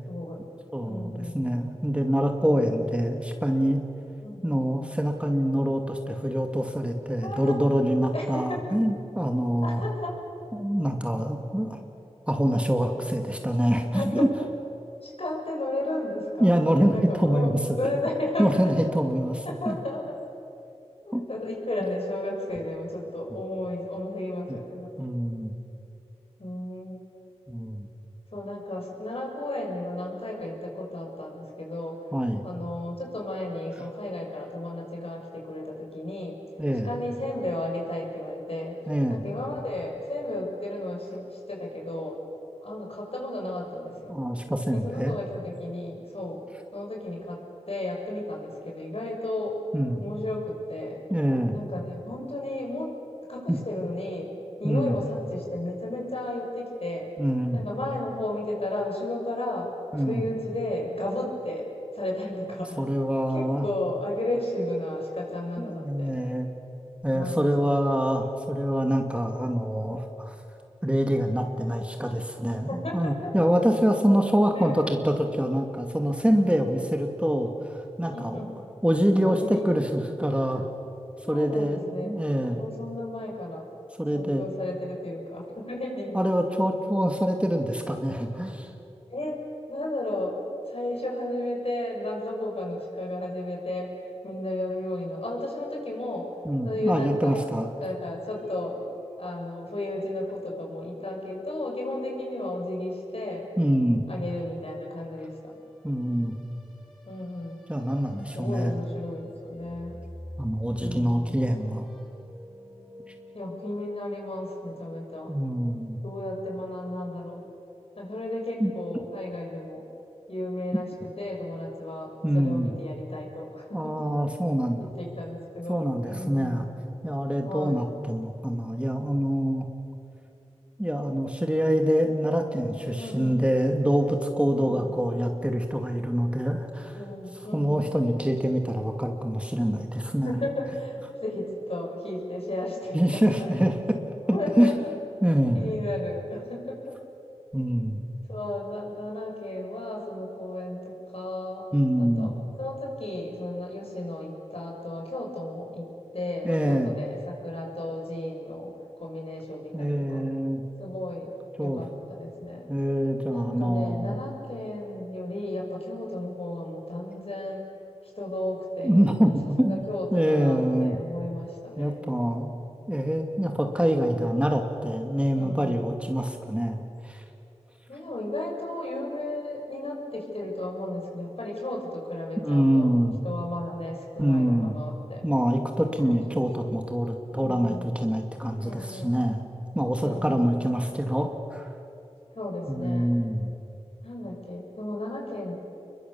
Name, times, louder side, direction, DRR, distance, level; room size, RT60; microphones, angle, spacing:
voice 1, 0.1-0.4 0.8-1.5 2.4-2.8 4.2-4.6 7.2-7.6 8.1-8.6 9.6-10.2 13.9-14.3 15.0-16.6 16.9-18.7 19.4-20.0 21.0-25.1 26.4-27.0 28.3-32.0 32.4-36.4 36.8-38.7 39.1-42.2 42.6-44.2 44.7-46.4 46.7-47.4 47.7-49.6 50.0-51.0 51.5-52.9 53.3-54.3 54.6-57.1 57.5-59.7 60.0-62.8 63.3-66.1 67.1-67.5 72.5-73.3 74.5-75.0 76.4-76.8 78.1-78.5 79.3-79.7 81.2-82.2 82.6-83.6 84.1-86.3 89.1-89.4 89.7-90.4 90.7-93.9 94.2-96.3 96.6-97.4 97.8-98.8 99.2-103.5 104.1-105.6 107.1-107.6 108.3-110.0 110.8-111.4 113.3-115.3 116.0-117.5 118.0-119.8 120.3-120.9 121.2-124.0 124.5-126.6 127.4-127.8 133.0-133.4 134.6-135.0 136.9-137.8 140.1-143.5 144.3-144.7 145.5-147.0 148.3-151.7 152.0-155.9 156.1-158.7 159.0-160.2 160.8-161.3 161.6-162.7 163.3-167.7 168.2-172.0 175.3-175.8 177.9-183.0 183.2-185.2 185.8-186.4 187.4-187.9 188.6-189.2 190.0-190.5 192.3-193.2 194.0-195.5, left 1 dB, 60° left, -1 dB, 6.9 m, -34 dB
voice 2, 0.7-3.8 4.4-9.8 10.5-11.8 12.3-14.3 16.4-17.5 18.4-19.8 21.1-21.2 24.5-24.6 25.0-25.5 27.5-27.9 32.1-32.5 36.6-36.9 38.9-39.2 44.1-45.2 49.7-50.0 51.1-51.5 53.5-53.6 54.6-54.9 57.2-57.6 59.9-60.2 62.8-63.7 65.6-66.5 67.0-70.3 70.8-78.4 78.8-80.6 81.3-82.6 84.0-84.5 86.1-88.7 96.4-97.7 103.6-104.0 105.8-106.3 107.7-108.7 110.4-111.8 115.3-116.0 118.6-118.7 122.2-122.7 123.7-124.9 125.7-126.6 127.0-129.7 130.8-137.0 137.5-140.4 142.9-143.8 144.3-144.7 145.2-145.7 147.5-148.0 151.7-152.3 156.4-156.9 159.7-160.6 161.6-161.8 162.7-164.2 168.8-169.8 170.1-171.0 171.8-172.5 172.9-177.2 182.4-183.2 184.2-184.8 185.2-189.4 189.7-191.7 192.6-193.5, equal, 10° right, 3 dB, 2.4 m, -25 dB
sound 1, 98.3-100.2 100.5-104.4 106.0-109.2 109.5-113.8, left 2 dB, 5° left, 6.2 m, -46 dB
29.0 x 22.5 x 7.1 m, 2.8 s
cardioid pair, 40°, 11 cm